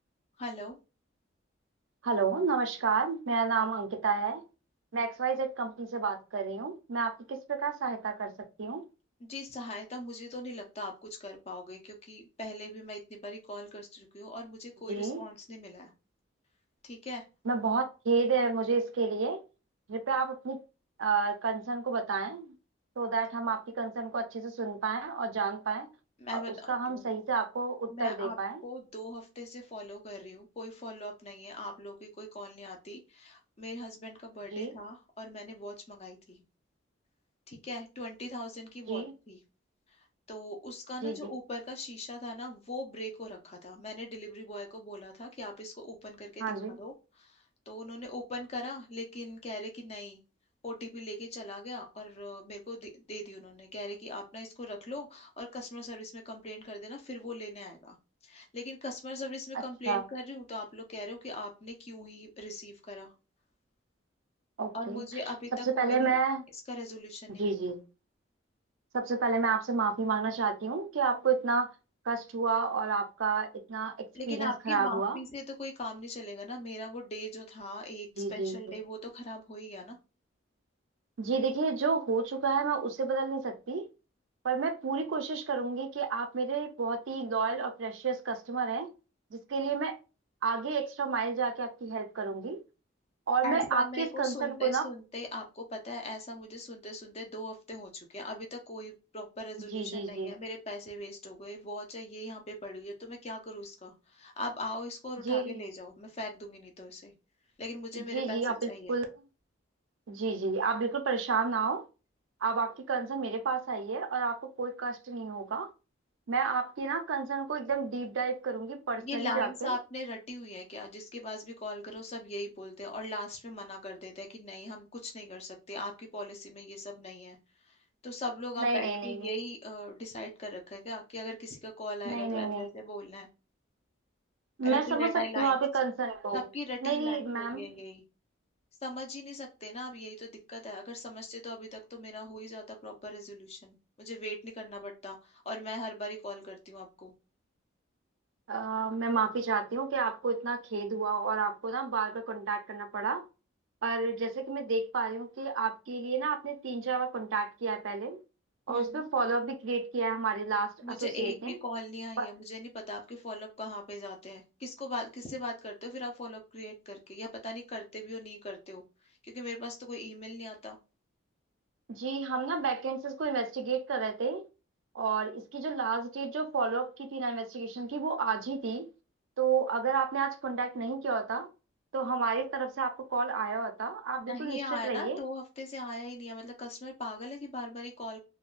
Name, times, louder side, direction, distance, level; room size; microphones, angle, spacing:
voice 1, 0.4-0.8 9.2-15.9 16.8-17.2 26.2-26.5 26.9-27.1 27.9-28.4 28.6-36.4 37.5-39.4 40.3-50.2 50.6-58.0 58.2-63.1 64.7-66.1 66.7-67.6 74.1-80.0 93.4-107.1 107.6-109.0 119.0-127.4 127.7-127.8 128.0-133.3 134.6-135.6 136.3-138.0 138.8-147.1 158.7-159.0 160.8-168.8 169.2-170.8 184.3-188.2, left 1 dB, 30° left, 0.6 m, -40 dB
voice 2, 2.0-4.4 4.9-8.3 8.6-8.8 14.9-15.2 17.4-19.4 19.9-20.6 21.0-22.5 23.0-25.9 26.3-26.4 26.7-28.6 34.5-34.7 38.9-39.1 41.0-41.3 46.4-46.8 59.9-60.0 64.6-65.1 65.8-66.4 67.4-67.8 68.9-71.7 72.1-75.2 78.2-78.6 81.2-83.9 84.4-88.9 89.3-90.0 90.4-92.6 93.3-94.9 99.7-100.3 105.2-105.6 108.0-109.1 110.1-111.8 112.4-115.7 116.3-119.7 128.6-129.3 132.1-132.7 134.6-136.5 136.8-137.7 148.5-153.2 153.8-158.2 158.7-161.6 162.2-162.3 171.9-174.4 174.9-178.9 179.4-181.5 181.9-185.2, right 5 dB, 75° right, 0.5 m, -31 dB
3.4 x 2.2 x 2.4 m
head